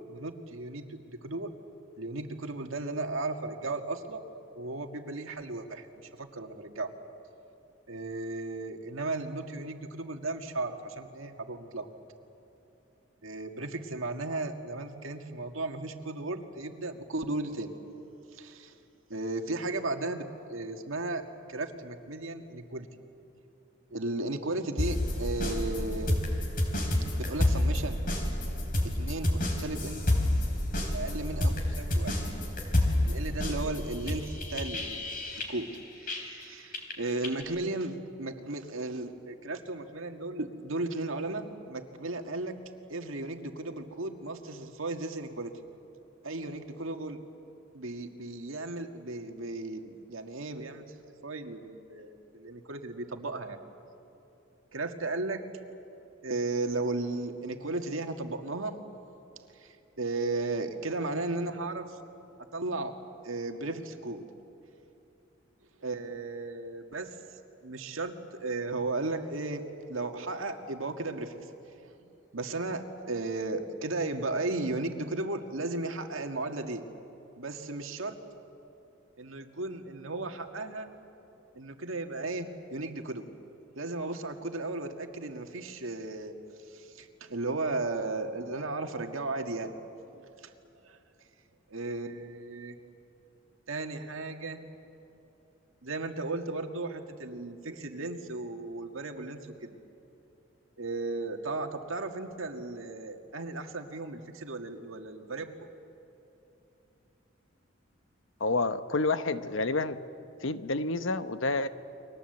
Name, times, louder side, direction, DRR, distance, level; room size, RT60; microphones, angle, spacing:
voice 1, 0.1-1.5 2.0-4.2 4.6-6.9 7.9-11.9 13.2-17.7 18.3-18.7 19.1-22.9 23.9-26.2 27.2-28.0 28.9-30.1 30.9-32.2 33.1-35.1 35.5-35.7 36.0-42.6 42.9-45.5 46.2-47.2 47.7-50.8 51.2-53.6 54.7-55.4 56.2-58.8 59.5-62.0 62.5-62.9 63.2-64.3 65.8-67.2 67.6-69.6 69.9-71.4 71.7-71.9 72.3-76.8 77.4-78.2 79.2-80.9 81.6-83.3 83.8-86.4 86.6-89.7 90.1-90.5 90.8-91.0 91.7-92.8 93.7-94.6 95.8-99.7 100.8-105.5, right 2 dB, 90° right, 5 dB, 2.0 m, -35 dB
sound 1, 24.8-36.4 36.7-37.4, left 1 dB, 45° left, 3.6 m, -29 dB
voice 2, 108.4-110.0 110.4-111.7, left 3 dB, 75° left, 11 dB, 1.0 m, -29 dB
30.0 x 23.0 x 8.0 m, 2.9 s
head